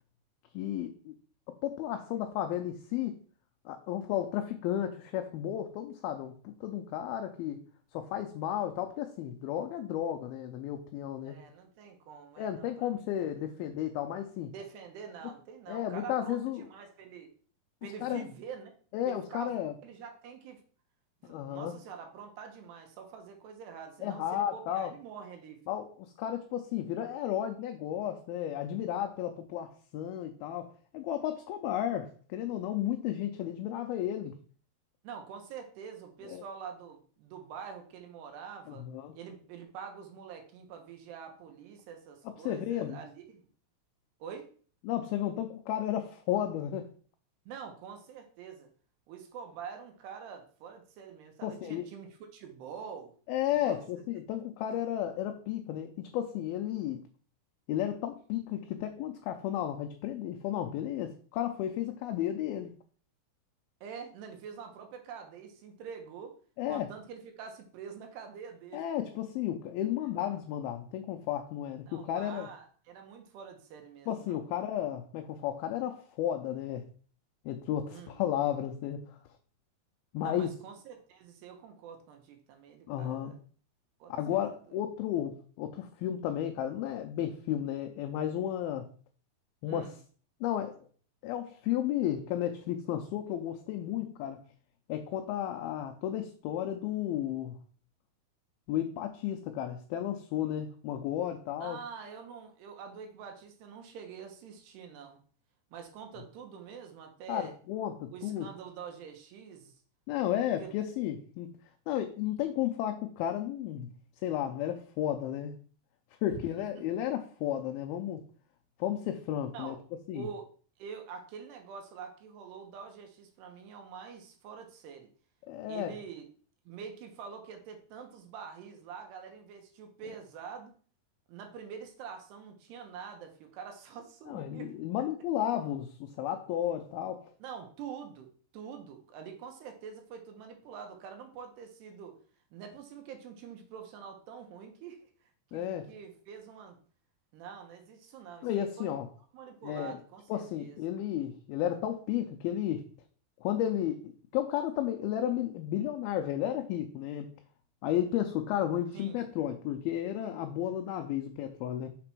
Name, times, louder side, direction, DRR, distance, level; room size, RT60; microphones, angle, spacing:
voice 1, 0.5-1.1 1.6-3.2 3.7-7.6 7.9-11.4 12.4-14.5 15.7-16.7 18.0-18.2 18.9-19.7 21.3-21.7 24.0-24.9 25.7-34.3 36.3-36.4 38.7-39.2 42.3-43.0 44.8-46.9 51.4-51.8 53.3-57.0 57.7-62.7 66.6-66.9 68.7-72.5 74.1-76.9 77.5-79.0 80.1-80.5 82.9-83.3 84.1-88.9 89.6-89.9 90.4-90.9 91.2-94.4 94.9-97.5 98.7-101.8 107.3-108.5 110.1-111.6 111.9-113.9 114.2-115.5 116.2-118.2 118.8-119.8 120.1-120.3 125.5-126.0 134.3-137.2 145.5-145.9 148.4-149.1 149.6-149.9 150.3-152.8 153.4-157.3 157.8-161.9, left 11 dB, 80° left, 5 dB, 2.4 m, -33 dB
voice 2, 11.2-13.0 14.5-17.3 17.8-18.7 19.0-19.5 19.8-20.6 21.2-25.6 35.0-38.9 39.1-43.5 44.2-44.5 47.5-48.7 49.1-53.1 53.5-53.8 54.7-54.8 63.8-66.3 66.7-68.9 71.9-74.4 77.9-78.3 80.2-83.4 84.0-84.4 84.7-84.8 89.7-90.0 101.6-105.2 105.7-107.5 108.1-109.7 110.6-110.7 116.3-116.9 119.5-119.8 120.1-120.5 120.8-125.1 125.7-126.3 126.7-130.7 131.3-134.7 137.4-138.3 138.5-142.2 142.5-145.1 145.5-146.8 147.3-149.0 149.3-150.8 158.9-159.2, right 7 dB, 90° right, 4 dB, 3.3 m, -46 dB
6.7 x 4.3 x 6.0 m, 0.43 s
omnidirectional pair, 4.7 m